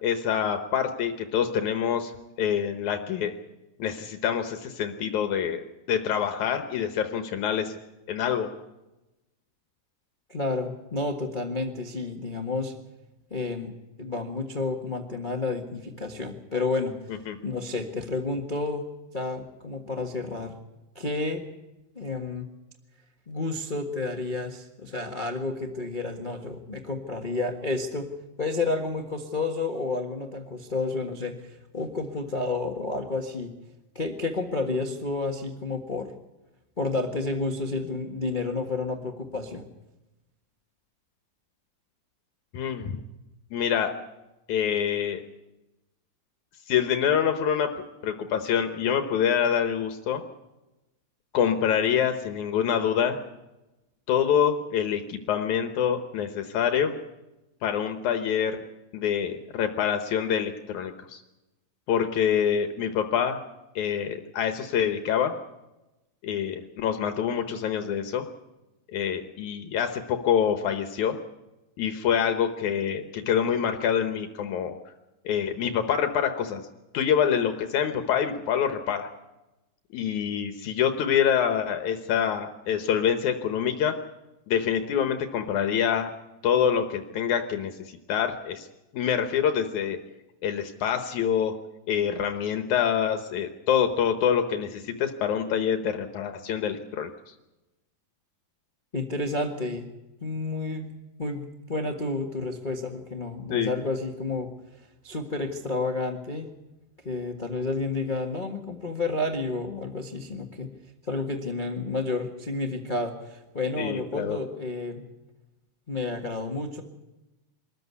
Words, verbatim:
esa parte que todos tenemos eh, en la que necesitamos ese sentido de, de trabajar y de ser funcionales en algo. Claro, no, totalmente, sí, digamos, eh, va mucho como al tema de la dignificación. Pero bueno, Ujú. no sé, te pregunto ya como para cerrar, ¿qué em, gusto te darías? O sea, algo que tú dijeras, no, yo me compraría esto. Puede ser algo muy costoso o algo no tan costoso, no sé, un computador o algo así. ¿Qué, qué comprarías tú así como por, por darte ese gusto si el dinero no fuera una preocupación? Mm, Mira, eh, si el dinero no fuera una pre- preocupación y yo me pudiera dar el gusto, compraría sin ninguna duda todo el equipamiento necesario para un taller de reparación de electrónicos, porque mi papá eh, a eso se dedicaba, eh, nos mantuvo muchos años de eso, eh, y hace poco falleció y fue algo que, que quedó muy marcado en mí como eh, mi papá repara cosas, tú llévale lo que sea a mi papá y mi papá lo repara. Y si yo tuviera esa eh, solvencia económica, definitivamente compraría todo lo que tenga que necesitar. Es, me refiero desde el espacio, eh, herramientas, eh, todo, todo, todo lo que necesites para un taller de reparación de electrónicos. Interesante, muy, muy buena tu, tu respuesta, porque no, no es algo Sí. así como súper extravagante, que tal vez alguien diga, no, me compro un Ferrari o algo así, sino que es algo que tiene un mayor significado. Bueno, Sí, Leopoldo, claro. eh, me agradó mucho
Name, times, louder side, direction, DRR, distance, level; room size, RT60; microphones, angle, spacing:
voice 1, 0.0-2.1 2.4-3.4 3.8-7.8 8.1-8.5 17.3-17.4 42.5-43.0 43.5-43.9 44.5-45.2 46.7-47.7 48.0-50.2 51.3-53.2 54.1-56.9 57.6-58.6 58.9-61.2 61.9-63.4 63.8-65.4 66.2-68.3 68.9-71.2 71.8-74.8 75.3-76.7 76.9-79.1 79.9-84.0 84.5-86.1 86.4-88.7 88.9-90.0 90.4-91.5 91.9-97.1 103.5-103.7 113.8-114.4, left 8 dB, 75° left, 7 dB, 2.4 m, -26 dB
voice 2, 10.3-12.7 13.3-13.7 14.0-17.0 17.4-18.8 19.1-20.5 20.9-21.4 21.9-22.5 23.3-28.1 28.4-33.5 33.9-36.1 36.8-39.6 98.9-99.9 100.2-104.5 105.0-106.5 107.0-110.7 111.0-115.0 115.9-116.8, left 3 dB, 30° left, 3 dB, 0.9 m, -30 dB
23.5 x 14.0 x 9.6 m, 1.0 s
omnidirectional pair, 3.5 m